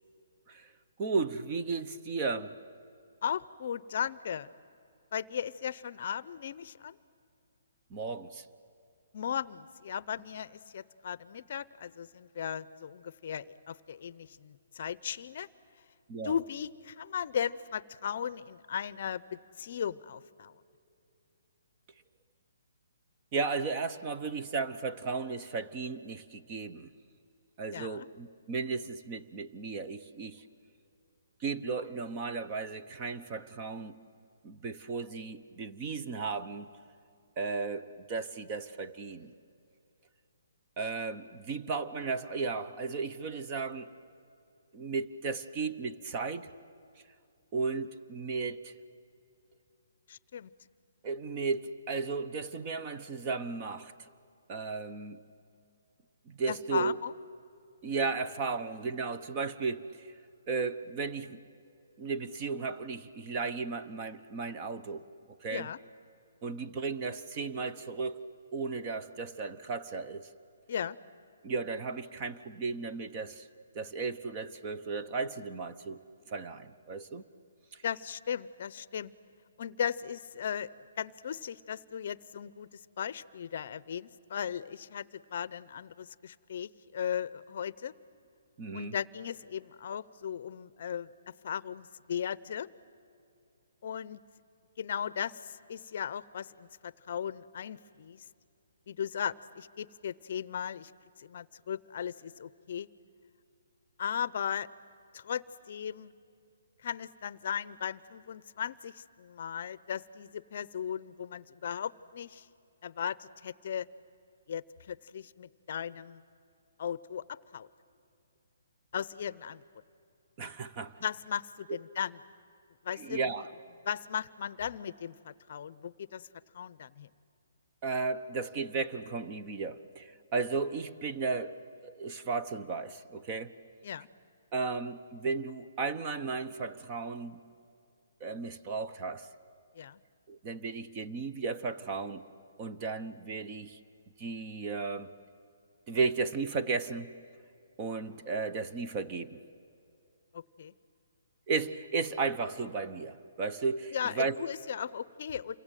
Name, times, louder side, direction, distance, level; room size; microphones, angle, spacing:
voice 1, 1.0-2.6 7.9-8.4 16.1-16.4 23.3-26.9 27.6-30.4 31.4-33.9 34.4-36.7 37.4-39.3 40.8-43.9 44.7-46.5 47.5-48.7 51.0-53.9 54.5-55.2 56.3-57.0 57.8-60.1 60.5-61.4 62.0-65.0 65.4-65.7 66.4-70.3 71.4-73.5 73.7-76.0 76.3-77.2 77.7-77.8 88.6-89.0 120.4-121.0 123.0-123.5 127.8-133.5 134.5-137.4 138.2-139.3 140.3-142.2 142.6-143.8 144.2-145.1 145.9-147.1 147.8-149.4 151.5-154.4, right 4 dB, 25° right, 0.9 m, -34 dB
voice 2, 3.2-4.5 5.1-6.9 9.1-15.5 16.2-20.5 27.7-28.1 50.1-50.5 56.5-57.1 65.5-65.8 70.7-71.0 77.8-79.1 79.6-80.7 81.0-87.9 88.7-92.7 93.8-94.2 94.8-98.2 98.9-100.9 101.2-102.9 104.0-104.7 105.1-106.1 106.8-112.5 112.8-113.9 114.5-116.2 116.8-117.7 118.9-119.6 121.0-122.2 122.8-123.2 123.8-126.3 126.5-127.1 133.8-134.1 139.7-140.0 150.3-150.7 153.9-155.6, left 8 dB, 50° left, 0.7 m, -37 dB
28.0 x 23.0 x 9.2 m
hypercardioid pair, 165°, 0 cm